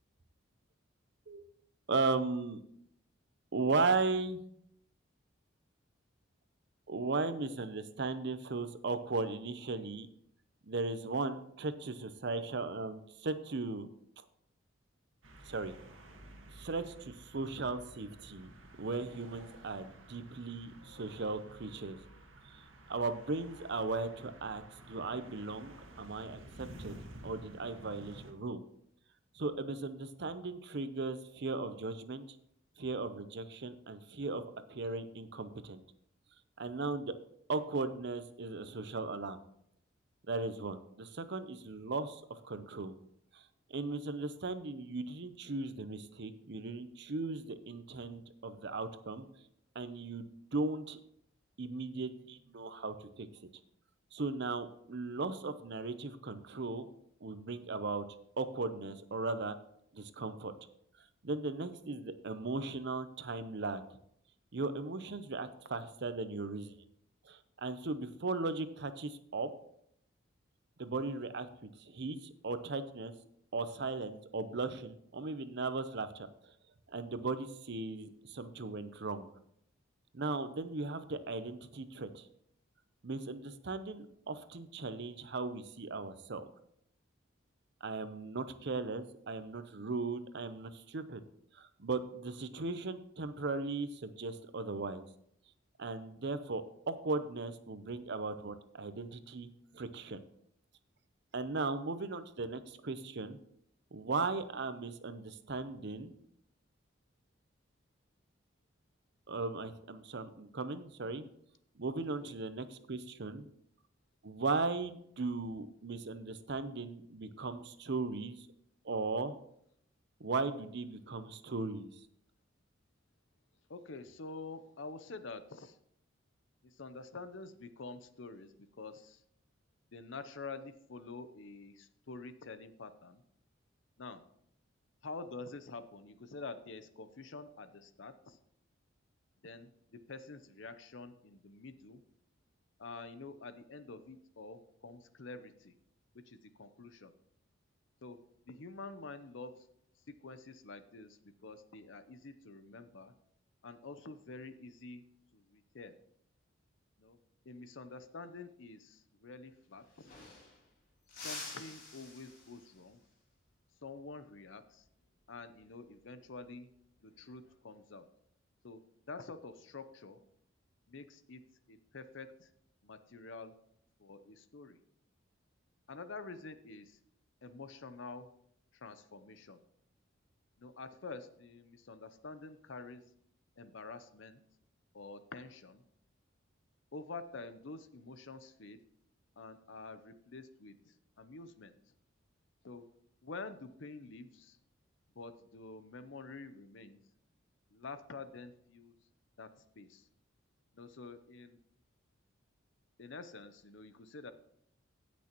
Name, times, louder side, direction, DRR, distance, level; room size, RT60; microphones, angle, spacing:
voice 1, 1.9-2.6 3.5-4.4 6.9-10.1 10.6-13.9 15.4-15.7 16.5-18.5 18.8-22.0 22.4-22.6 22.9-27.0 27.2-28.6 29.3-32.2 32.8-35.8 36.6-37.1 37.5-39.4 40.3-42.9 43.3-43.4 43.7-49.3 49.7-51.0 51.6-53.3 54.1-56.9 57.2-58.0 58.4-59.6 59.9-60.5 61.2-63.8 64.5-66.7 67.2-69.5 70.8-73.1 73.5-76.3 76.9-79.3 80.1-82.3 83.0-86.5 87.8-91.2 91.5-95.0 95.8-100.2 101.3-103.4 103.9-106.1 109.3-111.3 111.8-113.5 114.2-118.5 118.8-119.4 120.2-121.9, right 3 dB, 60° right, 11 dB, 0.7 m, -37 dB
sound 1, 15.2-28.3, right 1 dB, 80° right, 1.6 m, -53 dB
voice 2, 123.7-125.8 126.6-129.2 129.9-133.2 134.0-134.2 135.0-138.4 139.4-142.0 142.8-145.7 146.1-147.1 148.0-149.7 150.1-153.1 153.6-155.0 155.3-156.0 157.0-157.2 157.4-160.1 161.1-163.0 163.8-164.9 165.3-166.7 167.0-168.1 168.6-170.2 170.9-171.4 171.7-172.5 172.8-173.5 174.0-174.8 175.9-177.0 177.4-178.3 178.7-179.6 180.6-183.0 183.6-184.4 184.9-185.8 186.9-188.8 189.4-191.9 192.6-192.9 193.2-194.6 195.1-197.0 197.7-199.0 199.4-200.1 200.7-201.6 203.0-204.3, left 3 dB, 70° left, 12 dB, 0.7 m, -48 dB
sound 2, 159.5-159.6 159.8-160.7 161.1-162.9 165.3-165.6 167.0-167.5, left 3 dB, 45° left, 3.4 m, -48 dB
17.0 x 6.2 x 3.0 m, 0.70 s
head